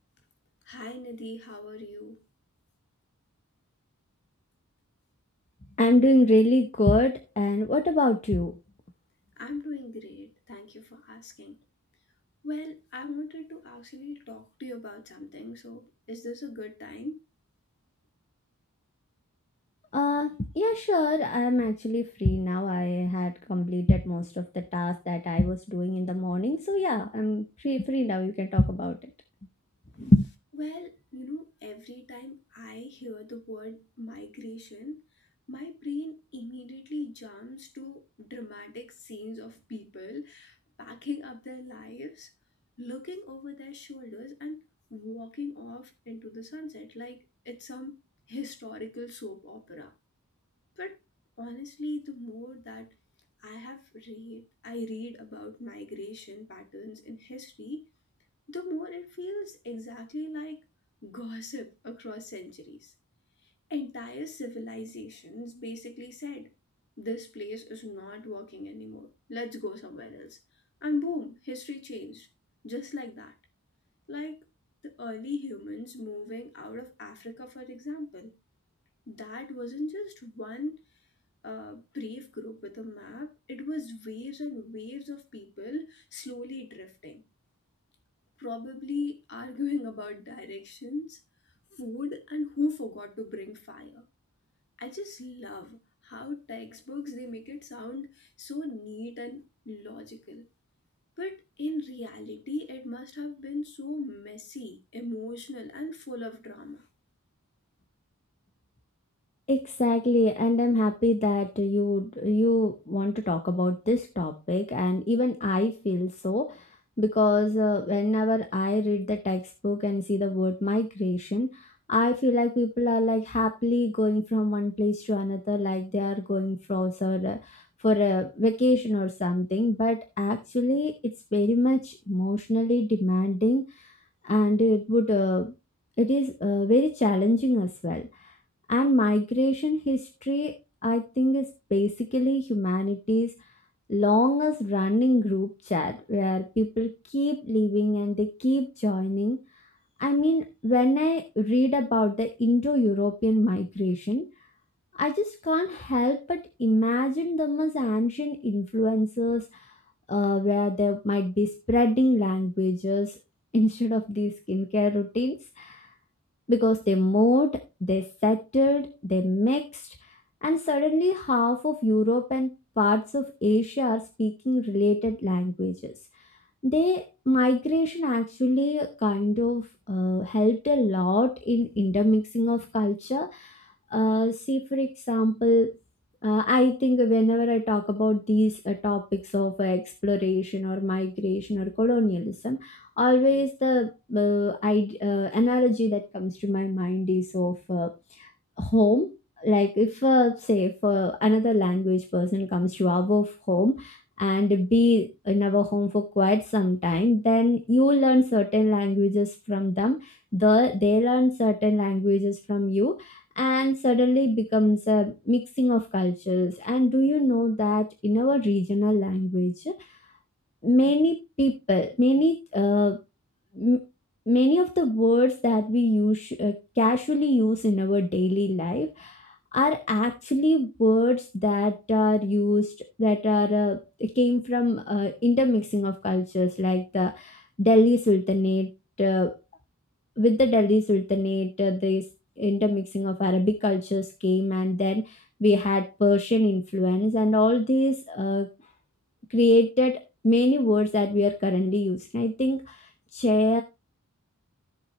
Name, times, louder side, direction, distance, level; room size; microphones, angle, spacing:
voice 1, 0.7-2.2 9.4-11.6 12.4-17.2 30.5-35.0 35.5-42.3 42.8-44.6 44.9-47.2 47.5-47.9 48.3-49.9 50.8-51.0 51.4-52.9 53.4-57.8 58.5-60.6 61.0-62.9 63.7-66.5 67.0-70.4 70.8-72.3 72.6-73.3 74.1-74.4 74.8-78.3 79.1-80.8 81.4-87.2 88.4-91.2 91.7-94.0 94.8-100.5 101.2-106.8, left 2 dB, 50° left, 2.2 m, -38 dB
voice 2, 5.8-8.5 19.9-29.0 30.0-30.3 109.5-116.7 117.0-130.9 131.3-133.9 134.2-135.5 136.0-138.3 138.7-143.3 143.9-149.4 150.0-154.3 155.0-159.7 160.1-163.1 163.5-165.9 166.5-167.6 167.9-170.1 170.4-175.9 176.6-185.7 186.2-198.3 198.6-220.0 220.6-223.0 223.5-223.8 224.3-238.7 239.0-239.4 240.2-242.1 242.4-248.5 249.3-253.6, left 1 dB, 30° left, 0.8 m, -24 dB
13.5 x 7.3 x 3.1 m
head